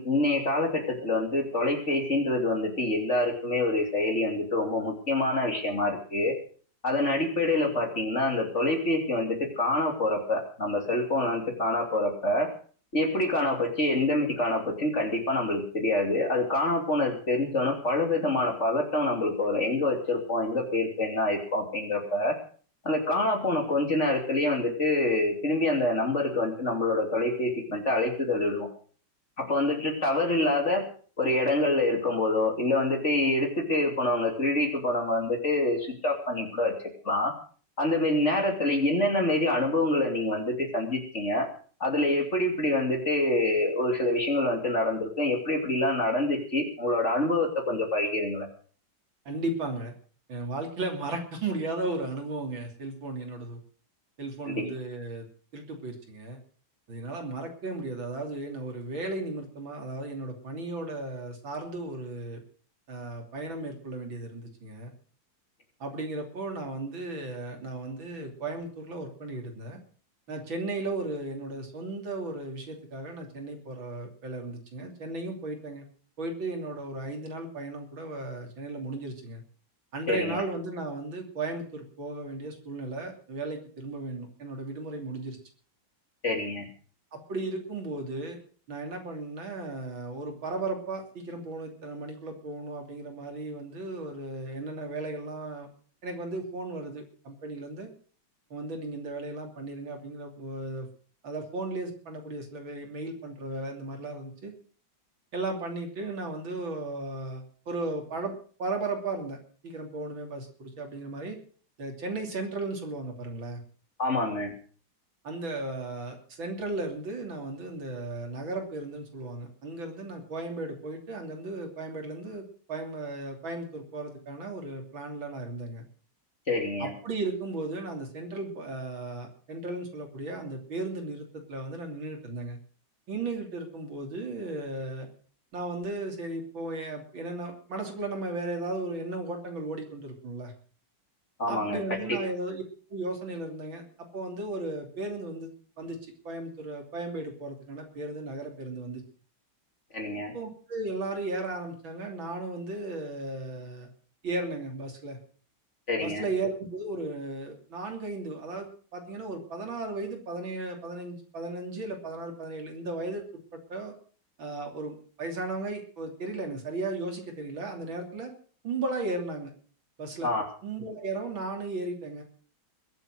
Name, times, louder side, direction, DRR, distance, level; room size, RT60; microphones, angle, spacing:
voice 1, 0.0-6.4 6.8-12.5 12.9-22.4 22.8-28.7 29.4-30.9 31.2-36.7 37.0-37.3 37.8-41.5 41.8-48.5 54.4-54.7 80.1-80.4 86.2-86.7 114.0-114.5 126.5-126.9 141.4-141.8 142.1-142.2 149.9-150.3 155.9-156.3 170.2-170.4, left 2 dB, 35° left, 3 dB, 3.2 m, -26 dB
voice 2, 49.3-49.9 50.3-53.6 54.2-55.3 55.5-56.4 56.9-62.4 62.9-64.9 65.8-69.8 70.3-75.8 76.2-79.4 79.9-85.4 87.1-88.4 88.7-95.7 96.0-97.9 98.5-100.9 101.2-104.5 105.3-108.3 108.6-109.4 109.6-111.4 111.8-113.6 115.2-125.9 126.8-132.6 133.1-135.1 135.5-140.5 141.5-142.6 142.9-145.5 145.8-146.0 146.3-149.0 150.3-153.9 154.2-155.2 156.0-163.9 164.4-168.3 168.6-169.5 170.0-170.3 170.6-172.2, right 2 dB, 75° right, 3 dB, 3.8 m, -35 dB
22.0 x 8.1 x 6.4 m, 0.43 s
omnidirectional pair, 2.2 m